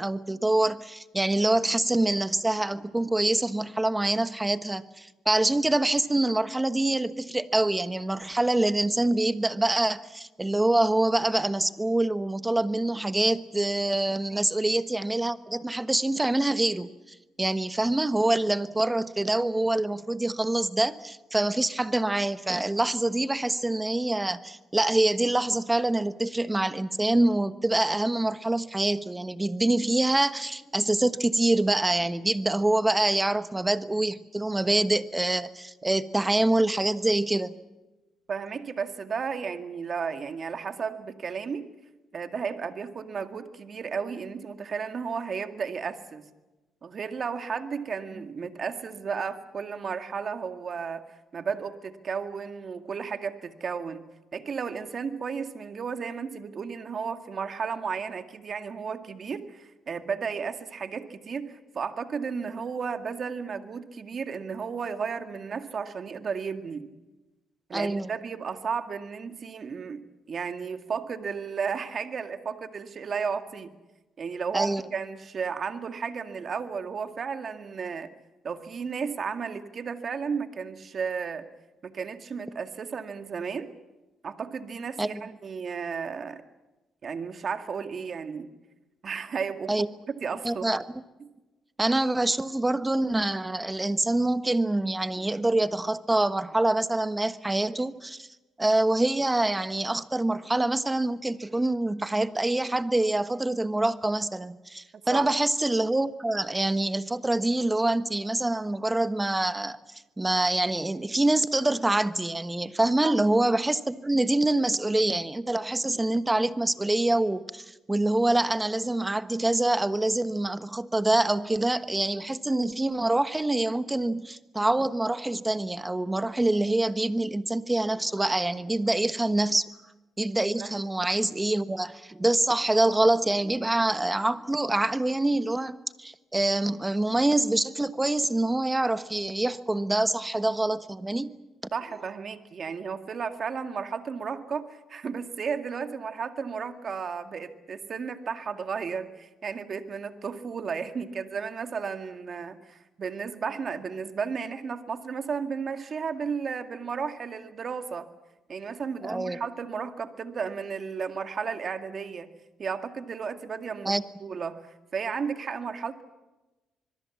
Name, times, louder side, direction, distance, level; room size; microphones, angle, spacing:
voice 1, 0.0-16.9 17.4-37.5 67.7-68.1 74.5-74.8 85.0-85.1 89.7-89.9 90.4-90.8 91.8-98.3 98.6-109.8 110.2-129.7 130.2-141.4 159.0-159.4 163.8-164.0, right 2 dB, 15° right, 1.2 m, -25 dB
voice 2, 38.3-41.7 42.1-46.2 46.8-51.0 51.3-54.0 54.3-66.9 67.7-73.7 74.2-78.1 78.4-81.5 81.8-83.7 84.2-86.4 87.0-88.5 89.0-89.7 90.1-90.7 91.2-91.3 105.1-105.3 113.0-113.2 129.3-129.5 130.6-130.7 141.7-158.1 158.5-162.3 162.6-163.9 164.2-166.0, right 6 dB, 50° right, 2.0 m, -33 dB
25.5 x 22.0 x 7.3 m
cardioid pair, 90°, 0 cm